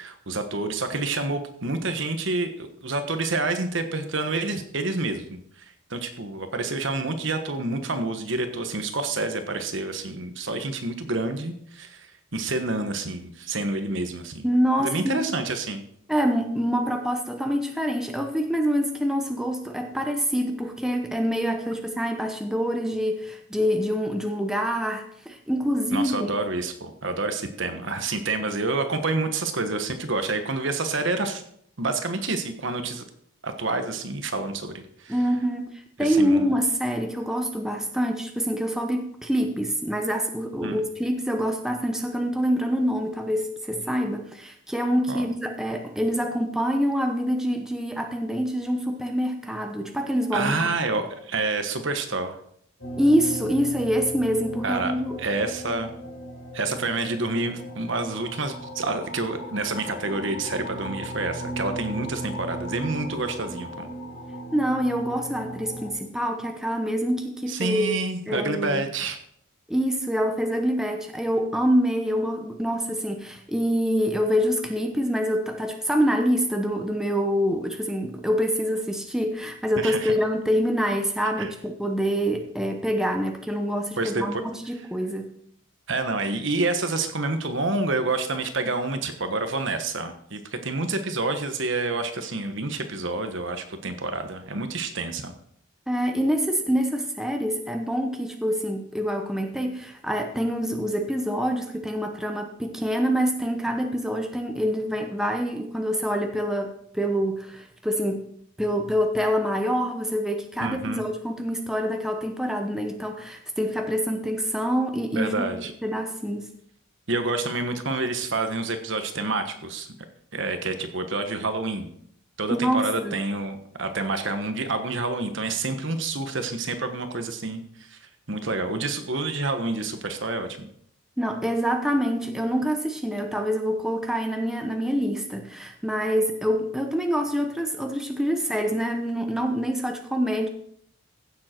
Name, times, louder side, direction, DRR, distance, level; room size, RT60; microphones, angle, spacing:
voice 1, 0.0-5.4 5.9-14.5 14.8-15.8 25.9-31.4 31.8-33.0 33.4-35.1 36.0-36.5 40.6-40.8 45.1-45.3 50.3-52.4 54.6-54.9 55.2-55.9 56.5-63.9 67.5-69.2 79.8-80.1 81.4-81.5 84.0-84.4 85.9-95.3 110.6-111.1 115.1-115.7 117.1-119.9 120.3-121.9 122.4-128.0 128.3-130.7, right 3 dB, 60° right, 7 dB, 1.3 m, -28 dB
voice 2, 14.4-15.2 16.1-26.3 35.1-50.7 53.0-55.2 64.5-67.9 68.3-68.8 69.7-85.3 95.9-108.3 108.6-116.5 122.5-123.2 131.2-140.5, equal, ahead, 3 dB, 1.0 m, -26 dB
sound 1, 52.8-65.9, right 1 dB, 70° left, 4.8 m, -37 dB
15.5 x 7.5 x 4.5 m, 0.67 s
head